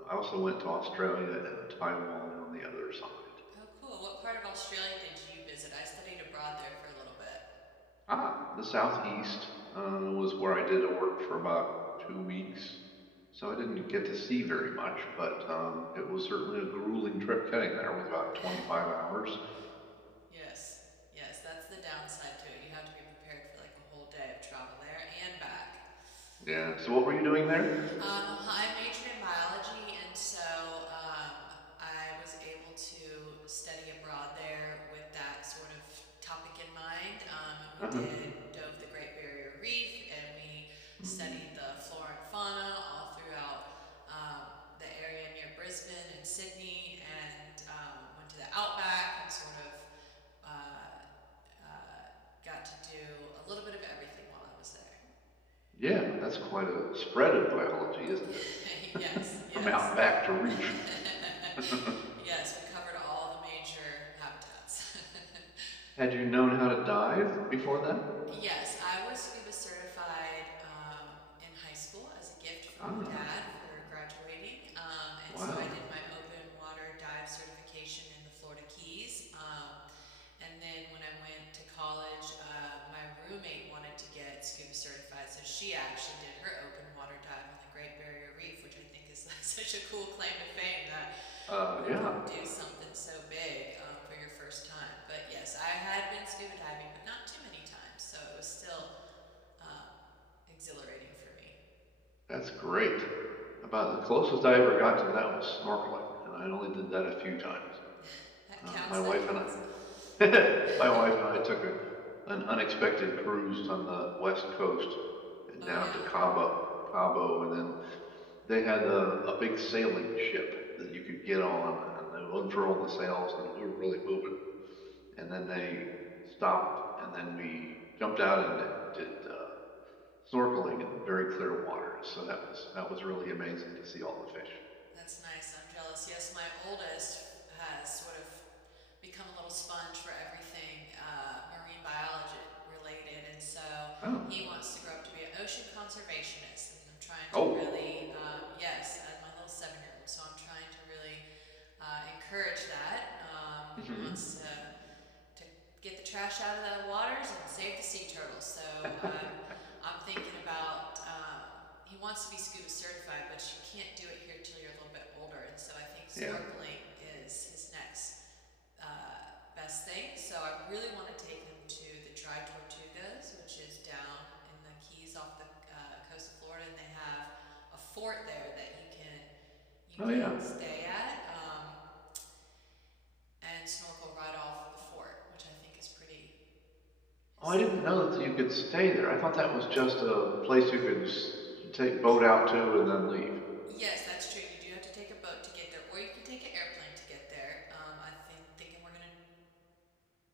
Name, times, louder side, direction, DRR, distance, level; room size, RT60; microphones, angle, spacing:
voice 1, 0.0-3.0 8.1-9.4 9.7-11.6 12.1-12.8 13.3-19.6 26.4-27.7 37.8-38.1 41.0-41.3 55.8-58.4 59.5-60.7 66.0-68.0 72.8-73.2 75.3-75.7 91.5-92.1 102.3-103.1 103.6-107.6 108.6-109.4 110.2-111.7 112.3-114.9 115.5-116.5 116.9-118.0 118.4-120.4 120.8-124.3 125.2-125.8 126.4-126.6 127.0-129.6 130.3-134.6 144.0-144.2 147.3-147.5 153.8-154.2 166.2-166.4 180.0-180.3 187.4-193.3, equal, 5° left, -3 dB, 1.4 m, -32 dB
voice 2, 3.5-7.4 18.3-18.8 19.5-19.8 20.3-20.8 21.1-25.7 25.9-26.6 27.5-38.3 38.5-51.0 51.6-52.0 52.4-54.9 58.2-59.9 60.5-66.0 67.7-67.8 68.3-99.3 99.6-99.9 100.5-101.5 108.0-109.4 109.7-110.2 110.7-111.0 115.6-116.1 134.9-138.4 138.7-155.5 155.8-161.6 161.8-168.4 168.8-169.3 169.6-175.3 175.7-179.6 179.9-181.8 182.3-182.9 183.4-186.3 187.4-187.8 192.1-192.2 193.7-199.1, right 2 dB, 70° right, -2 dB, 1.7 m, -43 dB
24.0 x 10.0 x 2.8 m, 2.8 s
head